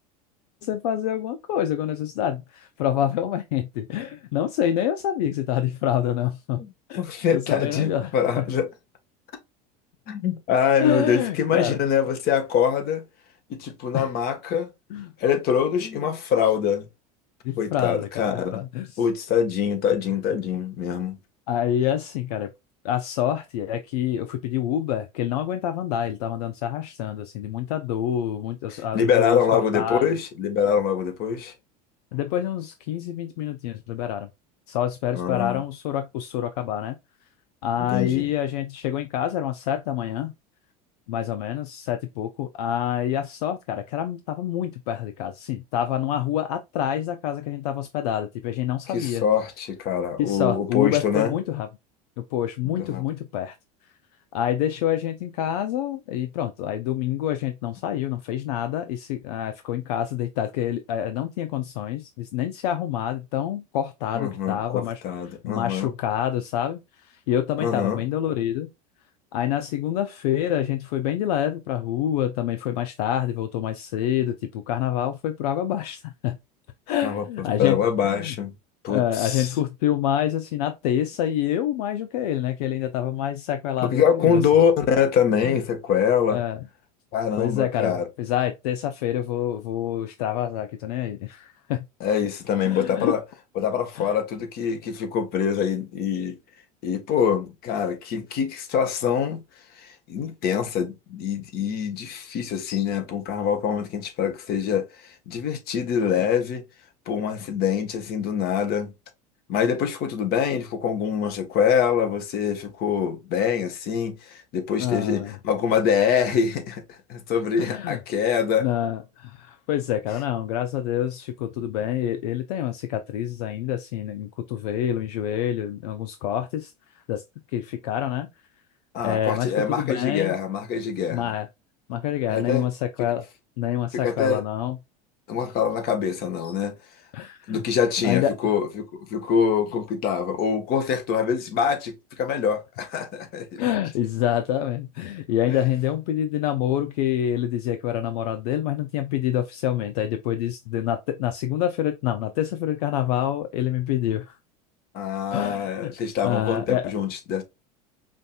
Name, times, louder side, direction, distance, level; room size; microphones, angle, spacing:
voice 1, 0.6-6.6 6.9-7.0 7.3-8.1 8.4-8.5 10.8-11.8 13.9-14.1 14.9-15.1 17.4-19.0 21.5-22.5 22.8-30.2 32.1-34.3 34.7-37.0 37.6-40.3 41.1-49.2 50.2-51.7 52.2-53.6 54.3-68.7 69.3-76.4 76.9-78.3 78.9-84.4 85.4-85.6 86.3-86.6 87.4-91.9 92.6-93.2 94.0-94.1 114.8-115.3 117.6-118.0 118.6-127.2 127.5-128.3 129.0-130.3 131.1-131.5 131.9-133.3 133.6-134.8 137.1-137.6 138.0-138.5 143.6-154.4 155.3-155.9 156.2-156.9, left 11 dB, 75° left, 0.5 m, -27 dB
voice 2, 7.0-8.7 10.1-13.0 13.5-14.7 15.2-16.9 17.6-18.5 19.0-21.2 28.9-31.5 35.1-35.6 37.9-38.3 48.9-51.3 52.6-53.0 64.1-65.9 67.6-68.0 77.0-77.2 77.6-78.5 78.8-79.5 83.8-86.4 87.1-88.1 92.0-93.2 93.6-96.4 96.8-99.4 99.8-106.6 107.1-108.9 109.5-116.8 117.1-118.7 128.9-131.3 132.3-132.7 134.0-134.4 135.3-136.8 137.5-143.6 145.5-145.6 154.9-157.4, left 7 dB, 50° left, 1.3 m, -24 dB
5.2 x 2.7 x 2.3 m
hypercardioid pair, 100°, 20 cm